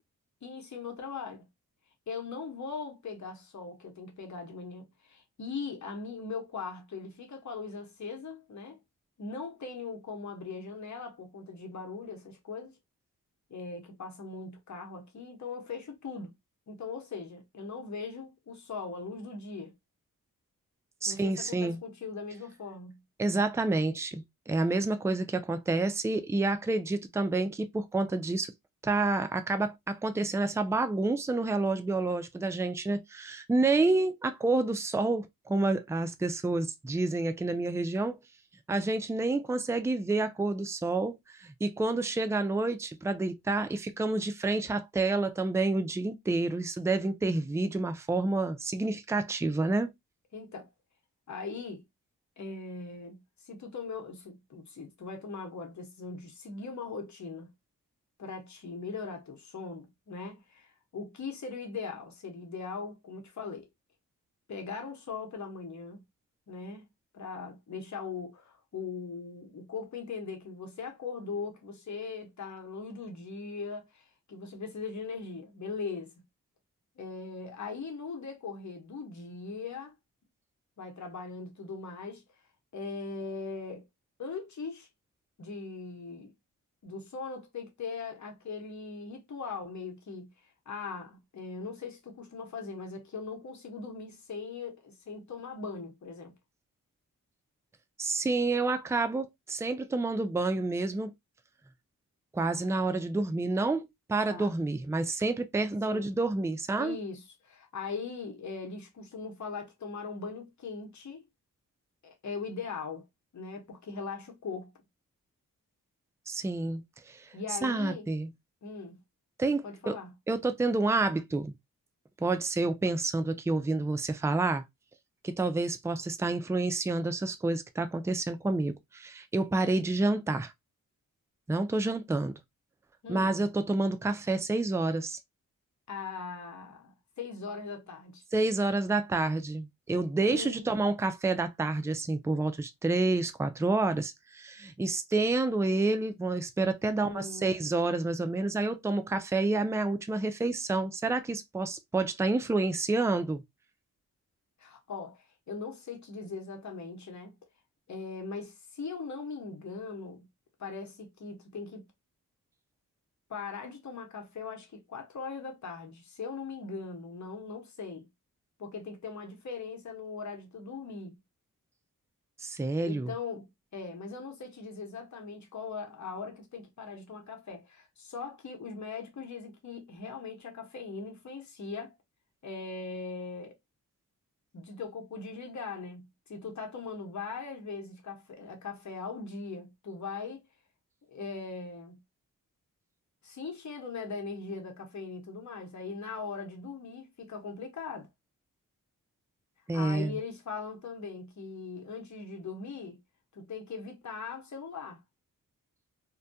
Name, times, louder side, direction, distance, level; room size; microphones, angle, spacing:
voice 1, 0.4-1.5 2.1-8.8 9.2-12.7 13.5-16.3 16.7-19.7 21.1-23.0 50.3-50.7 51.3-51.8 52.4-57.5 58.2-63.7 64.5-66.0 66.5-66.9 67.1-76.1 77.0-79.9 80.8-82.2 82.7-83.8 84.2-84.9 85.4-86.3 86.8-96.3 104.3-104.5 105.9-106.1 106.8-111.2 112.0-113.0 113.3-114.7 117.3-118.1 118.6-119.0 119.6-120.1 133.0-133.4 135.9-138.2 140.2-140.7 146.9-147.6 154.6-157.3 157.9-160.3 160.6-161.9 163.3-168.1 168.6-171.2 172.8-181.9 182.4-183.5 184.5-190.4 191.1-192.0 193.2-198.1 199.7-203.0 203.3-205.0, left 4 dB, 50° left, 0.9 m, -40 dB
voice 2, 21.0-21.8 23.2-28.5 28.8-38.2 38.7-49.9 98.0-101.1 102.3-107.0 116.3-117.3 117.6-118.3 119.4-120.0 120.3-121.5 122.2-124.6 125.2-130.5 131.5-132.4 133.1-135.2 138.3-153.4 172.4-173.1 199.7-200.2, right 2 dB, 10° right, 0.4 m, -29 dB
2.2 x 2.2 x 2.6 m
cardioid pair, 50°, 36 cm